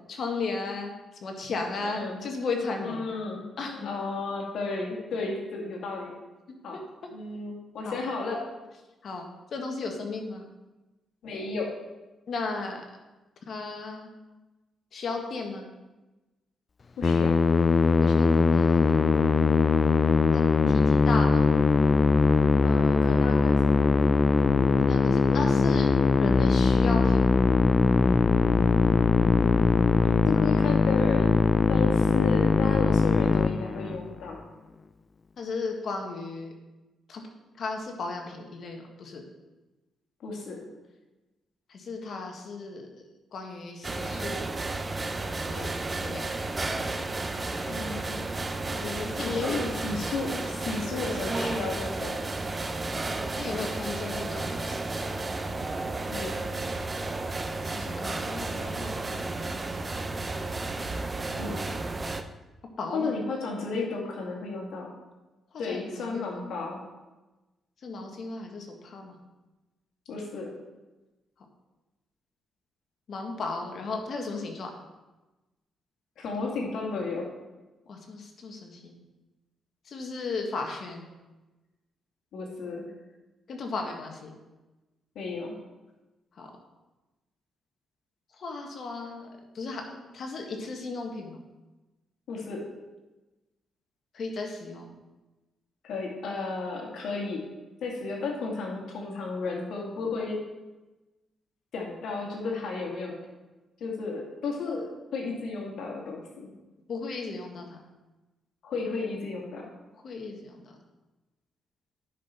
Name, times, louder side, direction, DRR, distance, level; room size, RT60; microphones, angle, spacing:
voice 1, 0.1-0.9 1.2-3.1 3.6-3.9 6.7-6.8 7.8-8.0 9.0-10.4 12.3-12.8 13.5-14.1 14.9-15.7 18.0-18.9 20.3-21.5 24.8-27.4 35.4-36.5 37.1-37.2 37.6-39.2 41.7-43.0 43.3-44.4 45.5-45.7 46.0-46.3 48.7-49.6 53.4-54.8 57.6-59.8 62.8-63.1 65.6-66.3 67.8-69.2 73.1-74.7 77.9-79.0 79.8-81.0 83.5-84.3 86.4-86.5 88.4-89.3 89.5-91.4 94.1-94.9 106.9-107.8 110.0-110.6, left 3 dB, 55° left, 2 dB, 1.5 m, -35 dB
voice 2, 1.8-2.2 2.8-6.1 6.6-6.8 7.1-8.4 11.2-11.7 17.0-17.3 22.6-23.8 30.3-34.4 40.2-40.6 47.7-48.3 49.2-52.2 56.1-56.4 61.3-61.6 62.9-64.9 65.6-66.8 70.1-70.5 76.2-77.2 82.3-82.9 85.2-85.5 92.3-92.7 95.8-97.4 97.8-100.4 101.7-103.2 103.8-106.5 108.6-109.7, left 3 dB, 75° left, 0 dB, 2.1 m, -33 dB
Musical instrument, 17.0-34.2, left 4 dB, 35° left, 0.3 m, -21 dB
sound 1, 43.8-62.2, right 2 dB, 25° right, 0.5 m, -32 dB
10.5 x 5.8 x 4.4 m, 1.1 s
cardioid pair, 125°, 0 cm